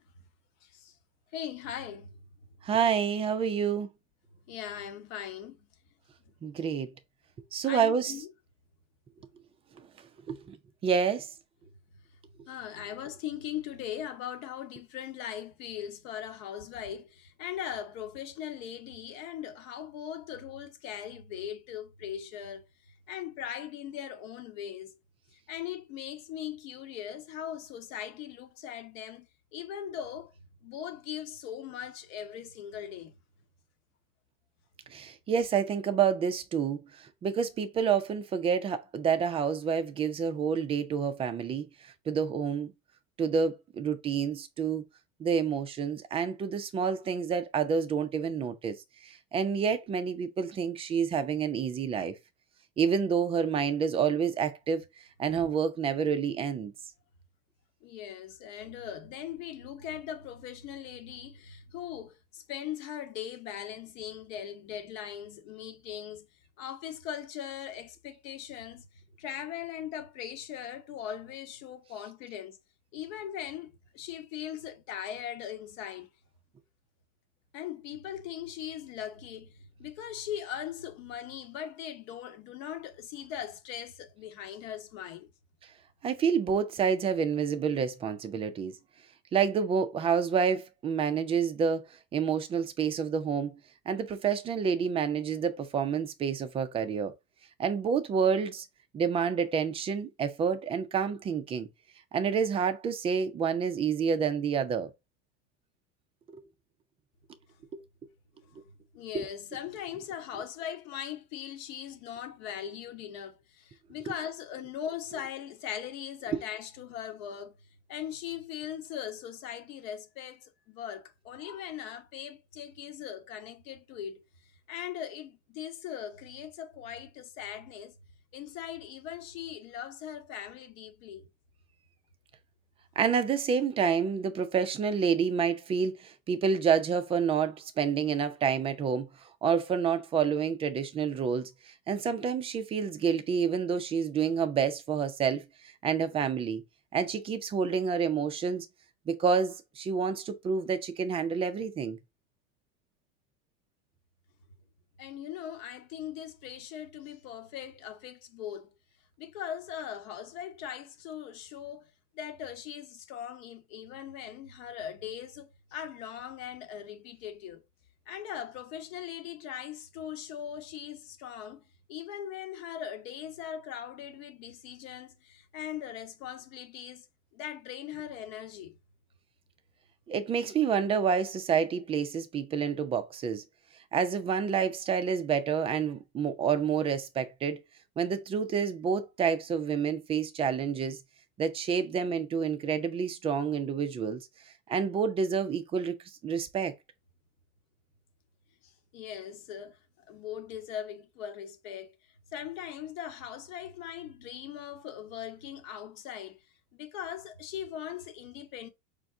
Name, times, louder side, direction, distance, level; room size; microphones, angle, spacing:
voice 1, 0.6-0.9 1.3-2.1 4.5-5.6 7.6-8.3 12.5-22.6 23.1-25.0 25.5-29.3 29.5-30.3 30.6-33.2 57.8-66.3 66.6-68.8 69.2-72.6 72.9-76.1 77.5-79.5 79.8-85.3 108.9-117.5 117.9-124.2 124.7-127.9 128.3-131.2 155.0-158.7 159.2-161.9 162.1-167.6 168.1-171.6 171.9-177.0 177.3-178.7 198.6-199.8 200.1-201.9 202.3-206.4 206.8-208.7, left 10 dB, 60° left, 1.2 m, -40 dB
voice 2, 2.6-3.9 6.4-6.9 7.5-8.1 10.3-10.6 10.8-11.3 34.9-41.6 42.1-42.7 43.2-44.8 45.2-48.8 49.0-52.1 52.8-54.8 55.2-56.7 86.0-88.7 89.3-93.6 93.9-97.1 97.6-98.7 98.9-101.7 102.1-104.9 106.3-106.4 107.7-107.8 108.6-108.7 109.1-109.3 116.3-116.4 133.0-139.1 139.4-145.4 145.8-146.6 146.9-148.7 149.1-152.0 180.1-183.4 183.9-187.6 188.0-191.0 191.4-194.2 194.7-196.0 196.2-196.7, right 6 dB, 15° right, 0.3 m, -28 dB
5.1 x 2.3 x 3.6 m
hypercardioid pair, 110°, 44 cm